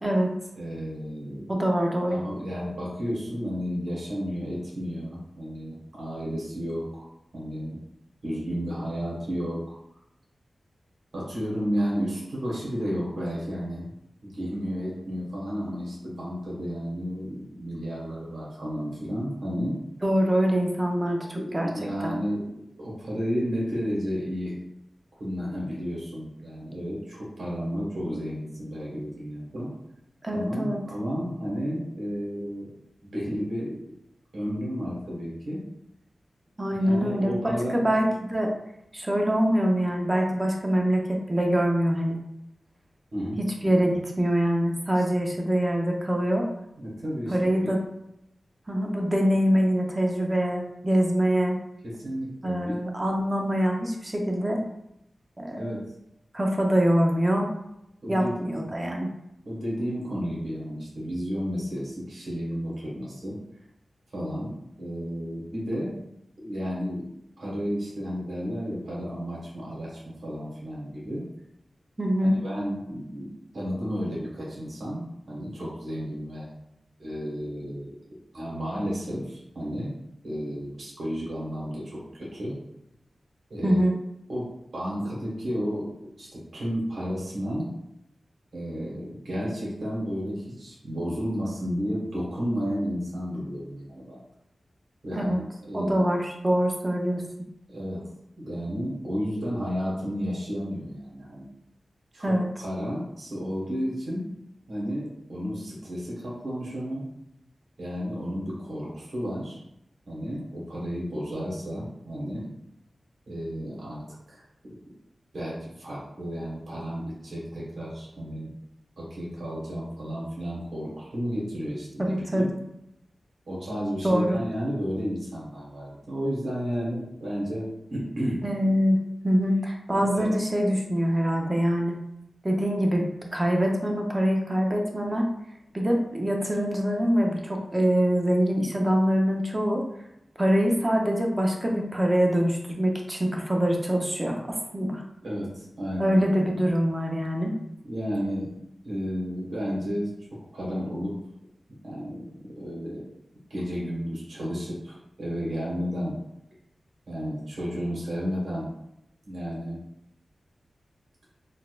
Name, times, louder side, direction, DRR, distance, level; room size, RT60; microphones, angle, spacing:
voice 1, 0.0-0.3 1.5-2.2 20.0-21.7 22.0-22.2 30.2-30.8 36.6-37.4 37.7-38.5 38.9-42.2 43.6-46.5 47.3-47.8 48.7-51.6 52.4-54.6 55.4-55.8 56.3-57.5 58.1-59.1 72.0-72.4 83.6-83.9 95.2-95.4 95.7-97.2 102.2-102.5 122.0-122.5 124.0-124.4 128.4-132.0 132.4-133.1 133.3-135.3 135.7-139.8 140.4-145.0 146.0-147.5, equal, 30° right, 1 dB, 0.7 m, -24 dB
voice 2, 0.6-1.5 2.1-7.1 7.3-7.8 8.2-9.8 11.1-13.9 14.2-19.8 21.3-24.6 25.2-29.7 30.3-32.7 33.0-33.8 34.3-35.6 36.8-37.9 43.1-43.4 44.9-45.0 46.8-47.4 51.8-52.8 55.6-55.8 58.0-58.4 59.4-63.4 64.1-65.9 66.4-67.1 67.4-71.2 72.2-76.5 77.0-78.0 78.3-79.9 80.2-82.6 83.5-83.8 84.3-87.7 88.5-94.2 95.0-96.0 97.7-98.0 98.4-101.5 102.1-104.3 104.7-107.0 107.8-109.6 110.1-112.5 113.3-114.7 115.3-118.5 119.0-122.5 123.5-128.4 130.1-130.4 145.2-146.1 147.8-148.5 148.8-151.2 151.8-153.1 153.5-156.1 157.1-158.7 159.3-159.8, equal, 75° right, -6 dB, 1.2 m, -32 dB
4.0 x 2.3 x 2.4 m, 0.82 s
cardioid pair, 50°, 0 cm